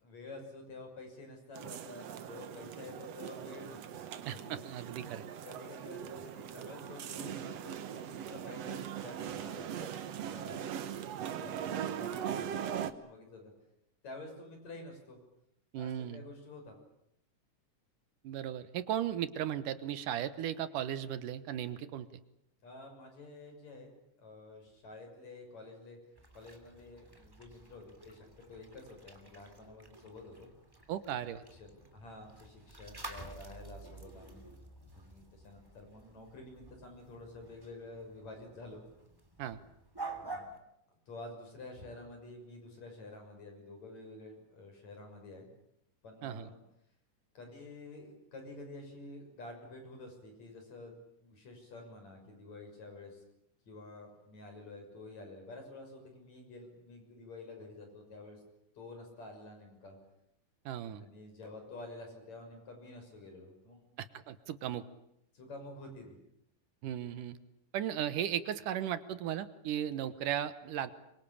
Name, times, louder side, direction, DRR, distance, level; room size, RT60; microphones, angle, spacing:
voice 1, 0.0-4.0 4.3-4.6 5.4-10.0 10.3-10.8 11.4-13.5 14.0-15.2 15.8-16.7 22.6-23.9 24.2-26.0 26.3-30.5 31.5-34.4 34.9-38.8 40.3-40.5 40.9-45.5 46.0-46.5 47.3-50.9 51.2-53.2 53.7-58.4 58.8-60.0 61.0-63.9 65.3-66.2, left 2 dB, 55° left, 3 dB, 7.7 m, -49 dB
sound 1, 1.6-12.9, right 9 dB, 60° right, 2.1 m, -40 dB
voice 2, 4.3-5.3 15.7-16.2 18.2-22.2 30.9-31.4 39.4-39.6 46.2-46.5 60.7-61.0 64.0-64.8 66.8-67.4 67.7-70.9, right 10 dB, 80° right, 13 dB, 2.7 m, -36 dB
sound 2, 26.1-40.6, right 3 dB, 5° right, 2.5 m, -50 dB
25.0 x 24.0 x 8.7 m, 0.77 s
omnidirectional pair, 3.8 m